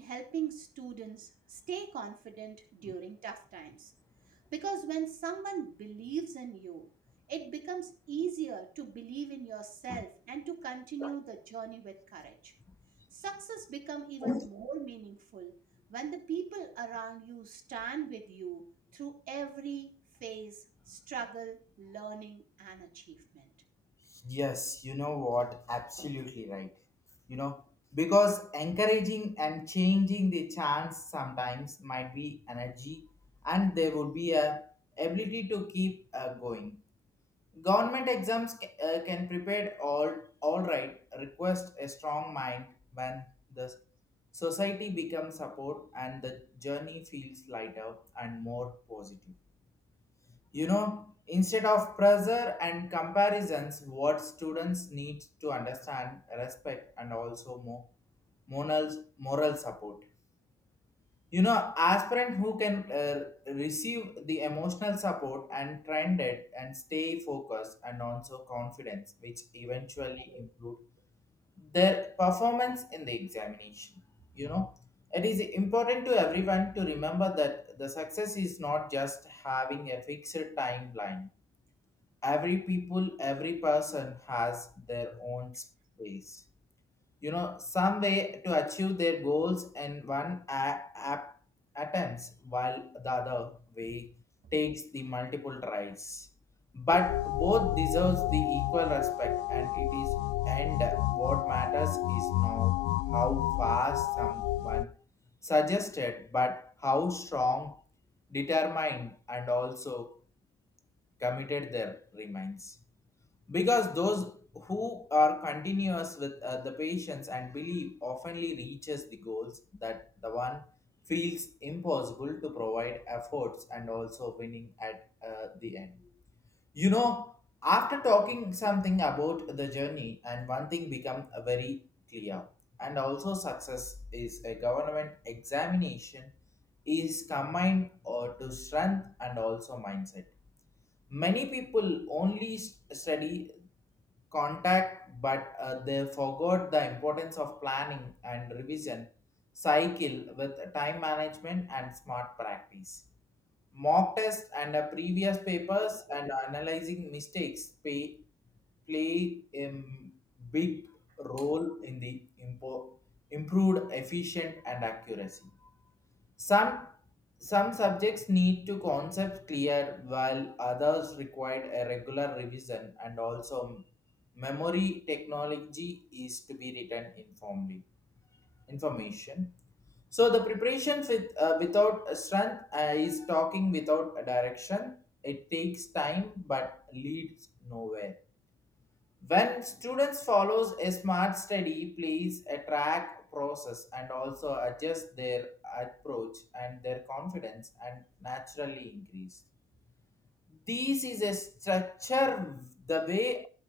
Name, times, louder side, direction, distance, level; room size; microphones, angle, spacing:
voice 1, 0.0-3.9 4.5-6.8 7.3-12.5 13.1-15.5 15.9-18.6 18.9-19.9 20.2-20.6 20.9-23.5 70.0-70.4 155.8-156.2 161.4-161.5, right 7 dB, 55° right, 3.9 m, -40 dB
voice 2, 24.2-26.7 27.3-27.6 27.9-33.0 33.4-36.8 37.6-43.2 43.6-43.8 44.3-49.2 50.5-57.9 58.5-60.0 61.3-70.8 71.7-73.9 74.4-74.7 75.1-81.3 82.2-85.7 86.0-86.4 87.2-91.3 91.7-94.1 94.5-96.3 96.7-100.2 100.5-102.8 103.1-104.9 105.4-107.8 108.3-110.1 111.2-112.8 113.5-120.7 121.1-126.0 126.8-127.4 127.6-131.8 132.1-132.5 132.8-136.3 136.9-140.2 141.1-143.5 144.3-149.1 149.6-153.0 153.8-158.2 158.9-160.1 160.4-160.9 161.2-162.9 163.3-165.4 166.4-167.0 167.4-173.8 174.4-177.8 178.7-179.5 180.1-185.0 185.2-187.3 187.6-188.2 189.2-199.4 200.7-203.5, left 3 dB, 15° left, 0.7 m, -32 dB
Meditative Ringing, 96.9-104.8, left 16 dB, 85° left, 0.6 m, -30 dB
12.0 x 11.0 x 5.2 m
cardioid pair, 110°, 17 cm